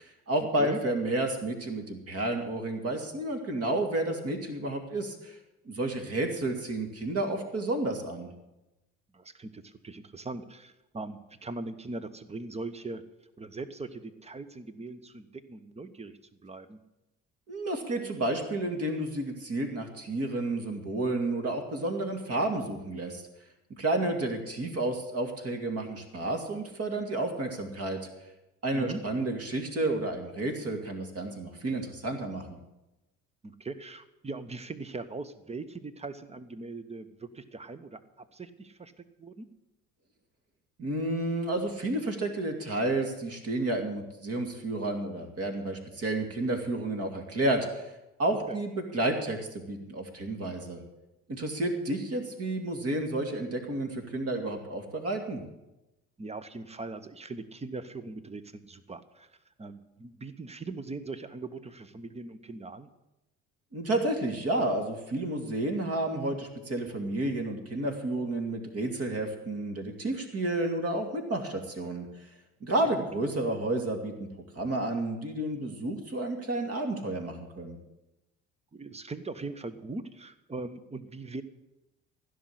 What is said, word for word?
Auch bei Okay. Vermeers Mädchen mit dem Perlenohrring weiß niemand genau, wer das Mädchen überhaupt ist. Solche Rätsel ziehen Kinder oft besonders an. Das klingt jetzt wirklich interessant. Ähm, wie kann man denn Kinder dazu bringen, solche oder selbst solche Details in Gemälden zu entdecken und neugierig zu bleiben? Das geht zum Beispiel, indem du sie gezielt nach Tieren, Symbolen oder auch besonderen Farben suchen lässt. Kleine Detektivaufträge machen Spaß und fördern die Aufmerksamkeit. Eine Mhm. spannende Geschichte oder ein Rätsel kann das Ganze noch viel interessanter machen. Okay. Ja, und wie finde ich heraus, welche Details in einem Gemälde wirklich geheim oder absichtlich versteckt wurden? Hm, also viele versteckte Details, die stehen ja in Museumsführern oder werden bei speziellen Kinderführungen auch erklärt. Auch die Ja. Begleittexte bieten oft Hinweise. Interessiert dich jetzt, wie Museen solche Entdeckungen für Kinder überhaupt aufbereiten? Ja, auf jeden Fall. Also ich finde Kinderführung mit Rätseln super. Ähm, bieten viele Museen solche Angebote für Familien und Kinder an? Tatsächlich, ja. Also viele Museen haben heute spezielle Familien- und Kinderführungen mit Rätselheften, Detektivspielen oder auch Mitmachstationen. Gerade Gut. größere Häuser bieten Programme an, die den Besuch zu einem kleinen Abenteuer machen können. Es klingt auf jeden Fall gut. Ähm, und wie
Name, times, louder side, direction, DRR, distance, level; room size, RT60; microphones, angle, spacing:
voice 1, 0.0-5.4 5.7-8.3 17.5-23.2 23.8-28.0 28.6-32.6 40.8-47.9 48.2-50.8 51.3-55.4 63.7-72.1 72.6-74.1 74.6-77.8, right 2 dB, 40° right, 4 dB, 2.6 m, -31 dB
voice 2, 9.1-13.0 13.4-16.8 28.7-29.0 33.4-39.5 48.5-48.6 56.2-59.3 59.6-62.9 73.0-73.1 78.7-81.4, right 3 dB, 15° right, 13 dB, 1.1 m, -40 dB
15.0 x 6.5 x 9.8 m, 0.96 s
figure-of-eight pair, 50°, 38 cm